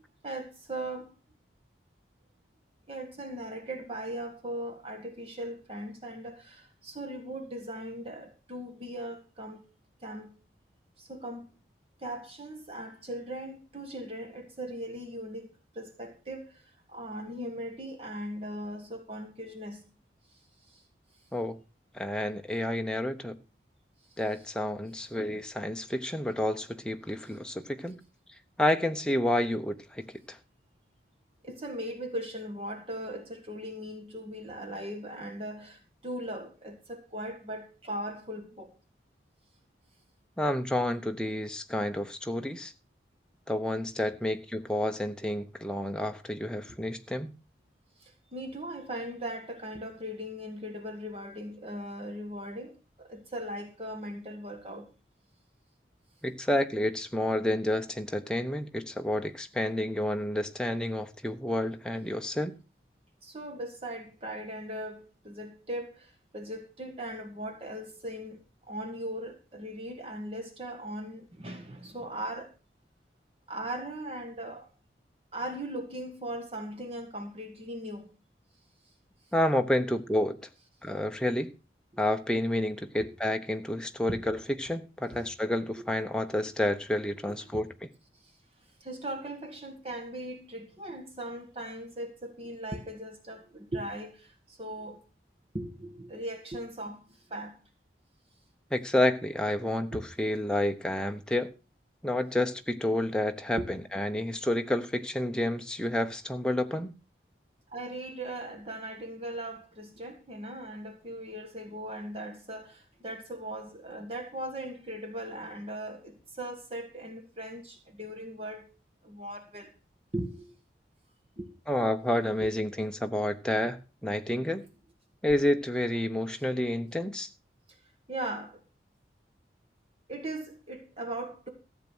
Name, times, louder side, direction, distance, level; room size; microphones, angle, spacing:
voice 1, 0.2-1.1 2.9-9.6 10.0-10.3 11.0-11.5 12.0-19.8 20.3-20.8 31.4-38.7 48.0-54.9 63.2-72.5 73.5-74.7 75.3-78.1 83.0-83.1 84.1-84.2 85.1-85.2 85.8-85.9 87.3-87.6 88.2-88.4 88.8-95.0 95.5-97.6 99.9-100.0 103.6-103.7 107.7-118.7 119.0-119.7 120.1-120.5 121.4-121.5 122.4-122.5 127.7-127.8 128.1-128.6 130.1-131.5, right 1 dB, 35° right, 1.8 m, -39 dB
voice 2, 21.9-23.3 24.2-28.0 28.6-30.4 40.4-42.7 43.5-47.3 56.2-62.5 79.3-80.4 80.8-81.5 82.0-87.7 98.7-101.5 102.0-106.9 121.7-124.6 125.2-127.3, left 1 dB, 5° left, 0.9 m, -29 dB
14.5 x 7.5 x 6.2 m
head